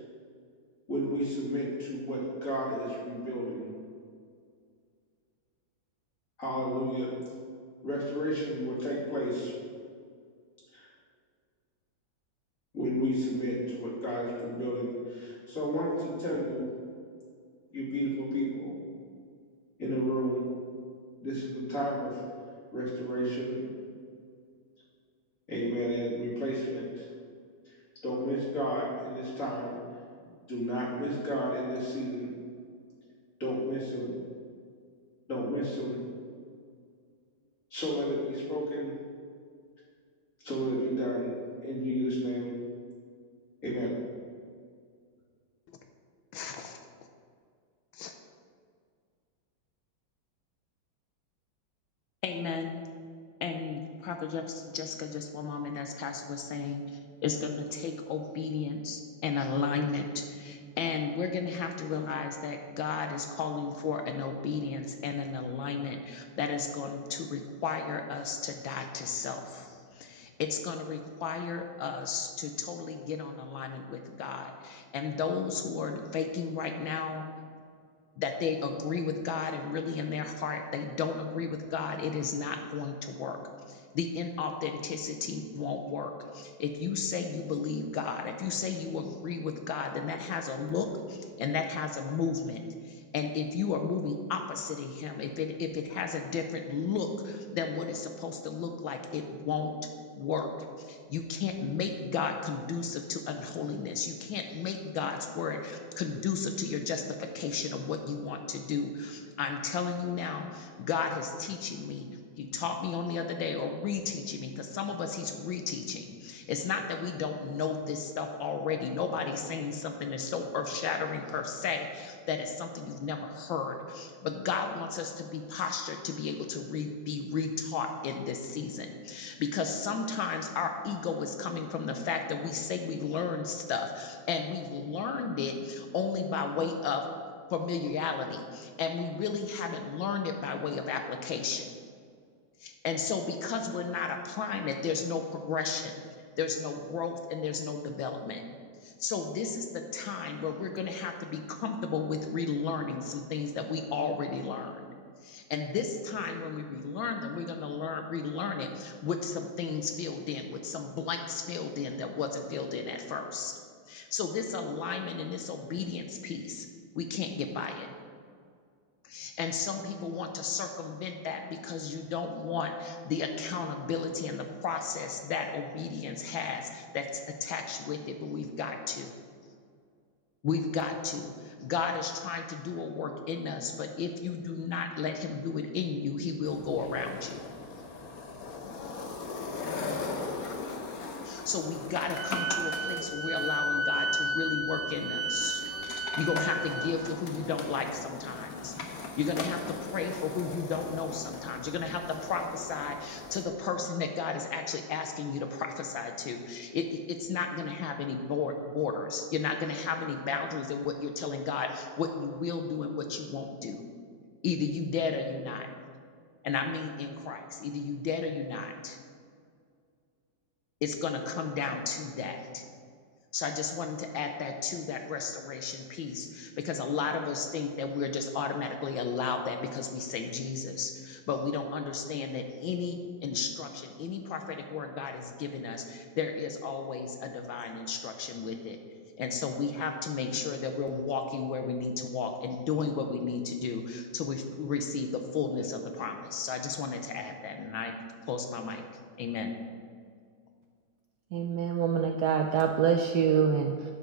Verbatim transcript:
when we submit to what God is rebuilding. Hallelujah. Restoration will take place when we submit to what God is rebuilding. So I wanted to tell you, you beautiful people in the room, this is the time of restoration, amen, and replacement. Don't miss God in this time. Do not miss God in this season. Don't miss him. Don't miss him. So let it be spoken. So let it be done in Jesus' name. Amen. Amen. And Prophet Jeff- Jessica, just one moment, as Pastor was saying, it's going to take obedience and alignment. And we're going to have to realize that God is calling for an obedience and an alignment that is going to require us to die to self. It's going to require us to totally get on alignment with God. And those who are faking right now, that they agree with God and really in their heart they don't agree with God, it is not going to work. The inauthenticity won't work. If you say you believe God, if you say you agree with God, then that has a look and that has a movement. And if you are moving opposite of him, if it if it has a different look than what it's supposed to look like, it won't work. You can't make God conducive to unholiness. You can't make God's word conducive to your justification of what you want to do. I'm telling you now, God is teaching me. He taught me on the other day, or reteaching me, because some of us he's reteaching. It's not that we don't know this stuff already. Nobody's saying something that's so earth-shattering per se that it's something you've never heard. But God wants us to be postured to be able to re- be retaught in this season, because sometimes our ego is coming from the fact that we say we've learned stuff and we've learned it only by way of familiarity, and we really haven't learned it by way of application. And so because we're not applying it, there's no progression, there's no growth, and there's no development. So this is the time where we're going to have to be comfortable with relearning some things that we already learned. And this time when we relearn them, we're going to learn, relearn it with some things filled in, with some blanks filled in that wasn't filled in at first. So this alignment and this obedience piece, we can't get by it. And some people want to circumvent that because you don't want the accountability and the process that obedience has that's attached with it. But we've got to. We've got to. God is trying to do a work in us, but if you do not let him do it in you, he will go around you. So we've got to come to a place where we're allowing God to really work in us. You're going to have to give to who you don't like sometimes. You're going to have to pray for who you don't know sometimes. You're going to have to prophesy to the person that God is actually asking you to prophesy to. It, it, it's not going to have any board, borders. You're not going to have any boundaries in what you're telling God, what you will do and what you won't do. Either you dead or you not. And I mean in Christ. Either you dead or you not. It's going to come down to that. So I just wanted to add that to that restoration piece, because a lot of us think that we're just automatically allowed that because we say Jesus, but we don't understand that any instruction, any prophetic word God has given us, there is always a divine instruction with it. And so we have to make sure that we're walking where we need to walk and doing what we need to do to re- receive the fullness of the promise. So I just wanted to add that, and I close my mic. Amen. Amen, woman of God. God bless you. And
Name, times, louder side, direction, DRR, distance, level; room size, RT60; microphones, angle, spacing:
voice 1, 0.9-3.7 6.4-7.1 7.8-9.5 10.7-10.9 12.7-16.7 17.7-18.8 19.8-20.4 21.2-22.2 22.7-23.7 25.5-27.1 28.0-29.8 30.5-32.3 33.4-34.2 35.3-36.0 37.7-38.9 40.4-41.3 41.6-42.5 43.6-43.9, equal, 40° left, -7 dB, 3.0 m, -32 dB
voice 2, 46.3-46.8 48.0-48.1 52.2-52.8 53.4-77.2 78.2-83.4 83.7-99.7 100.2-100.5 100.8-112.1 112.4-137.1 137.5-141.7 142.6-145.9 146.4-148.4 148.8-154.9 155.2-163.6 163.9-166.7 166.9-167.9 169.0-179.1 180.4-187.4 191.2-195.6 195.9-213.8 214.4-215.7 216.4-219.0 220.8-222.6 223.3-238.8 239.2-248.0 248.2-248.8 249.2-249.5, left 6 dB, 80° left, 6 dB, 1.5 m, -33 dB
Skate Board Park Zurich, 186.4-203.4, left 4 dB, 55° left, 1.1 m, -39 dB
Wind instrument woodwind instrument, 192.1-196.9, equal, 55° right, 1.5 m, -32 dB
voice 3, 251.3-253.9, right 7 dB, 75° right, 4 dB, 0.9 m, -26 dB
10.0 x 4.9 x 6.3 m, 2.1 s
omnidirectional pair, 2.1 m